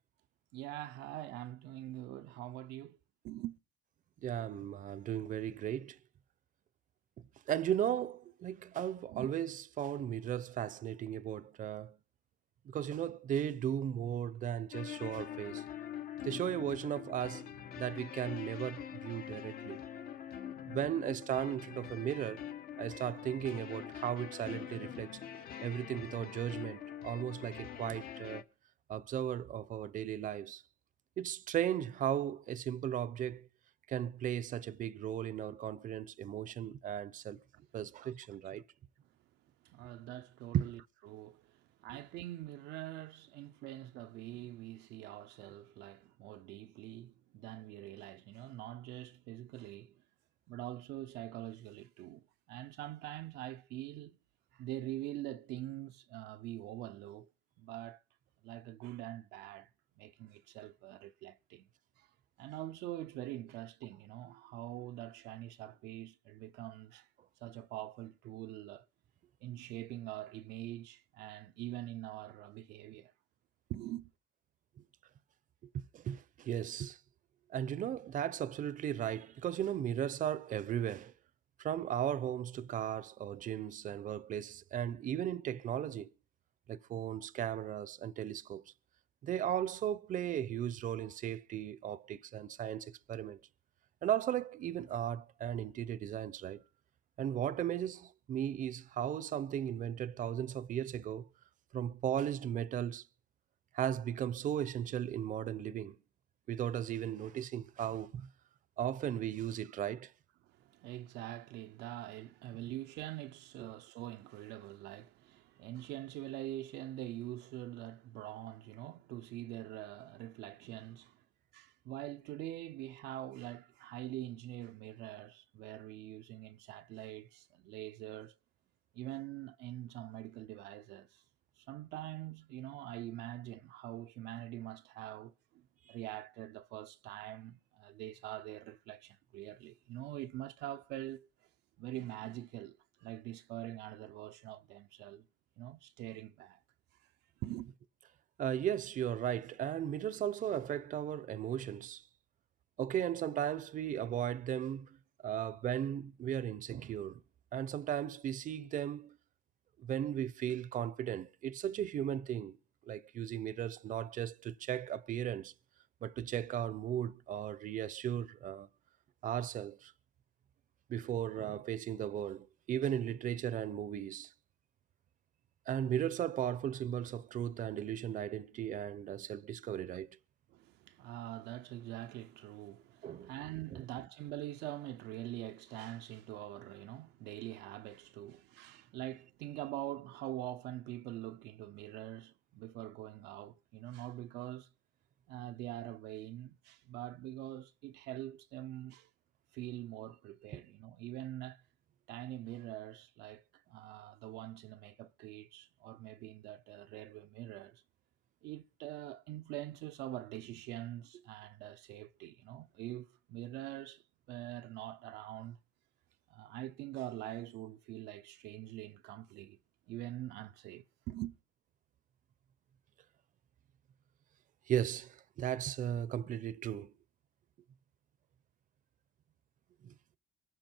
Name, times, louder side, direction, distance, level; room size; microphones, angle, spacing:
voice 1, 0.5-3.0 3.2-3.6 9.1-9.3 37.5-37.6 38.0-38.1 39.6-50.0 50.5-54.2 54.5-57.3 57.6-58.0 58.4-59.7 60.0-61.6 62.0-62.1 62.4-67.1 67.4-68.9 69.4-73.1 73.7-74.1 110.4-121.2 121.5-128.4 128.9-131.2 131.6-141.3 141.8-145.3 145.6-146.6 147.0-147.1 147.4-147.7 180.5-194.7 195.3-199.1 199.5-201.6 202.1-207.8 208.4-215.6 216.3-219.6 219.9-221.4, right 15 dB, 85° right, 0.7 m, -44 dB
voice 2, 4.2-6.0 7.5-11.9 12.7-15.6 16.2-17.5 17.8-19.8 20.7-22.5 22.8-25.2 25.6-28.4 28.9-30.6 31.2-33.5 33.9-37.4 37.7-38.6 40.5-40.7 75.9-77.0 77.5-81.1 81.6-86.1 86.7-88.6 89.2-93.4 94.0-96.6 97.2-101.3 101.7-103.0 103.7-106.0 106.5-108.3 108.8-110.1 113.6-113.7 135.9-136.0 148.4-152.0 152.8-155.0 155.2-157.2 157.5-159.2 159.8-162.6 162.9-165.5 166.0-168.7 169.2-169.9 170.9-174.3 175.7-180.2 183.0-183.3 183.7-183.8 200.5-200.6 224.7-226.9 229.8-229.9, right 10 dB, 50° right, 0.7 m, -36 dB
sound 1, 14.7-28.4, left 10 dB, 60° left, 1.3 m, -45 dB
23.5 x 7.9 x 4.5 m
cardioid pair, 110°, 17 cm